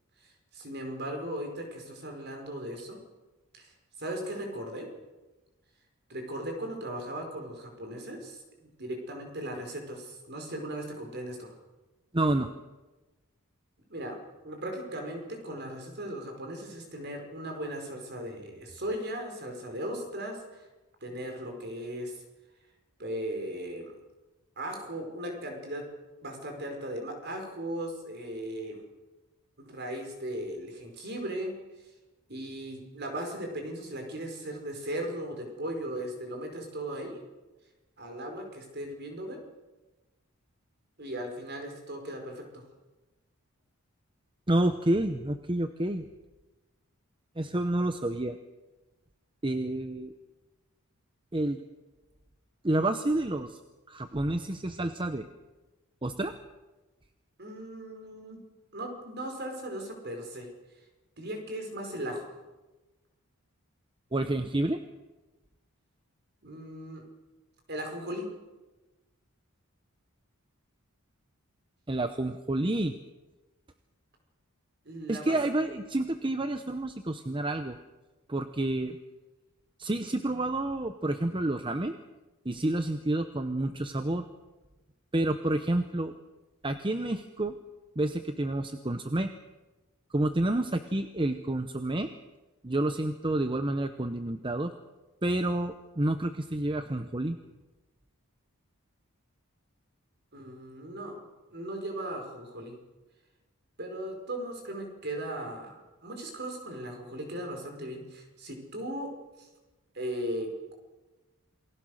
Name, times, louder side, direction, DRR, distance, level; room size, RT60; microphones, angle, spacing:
voice 1, 0.2-3.0 3.5-4.9 6.1-11.6 13.9-14.2 14.4-20.7 21.0-22.2 23.0-23.9 24.5-25.8 26.2-28.8 29.6-31.6 32.3-37.2 38.0-39.4 41.0-42.6 57.4-58.4 58.7-60.5 61.2-62.3 66.4-67.0 67.7-68.3 74.8-75.4 100.3-101.2 101.5-102.8 103.8-109.1 109.4-109.5 109.9-110.7, right 1 dB, 50° right, 3 dB, 5.2 m, -37 dB
voice 2, 12.1-12.5 44.5-46.1 47.4-48.4 49.4-50.1 51.3-51.6 52.6-53.6 53.9-55.3 56.0-56.3 64.1-64.8 71.9-73.0 75.1-77.8 78.3-79.0 79.8-82.0 82.4-84.3 85.1-86.1 86.6-87.5 88.0-89.3 90.1-92.1 92.6-94.7 95.2-97.4, right 1 dB, 20° right, 9 dB, 0.8 m, -29 dB
28.0 x 20.0 x 6.6 m, 1.1 s
head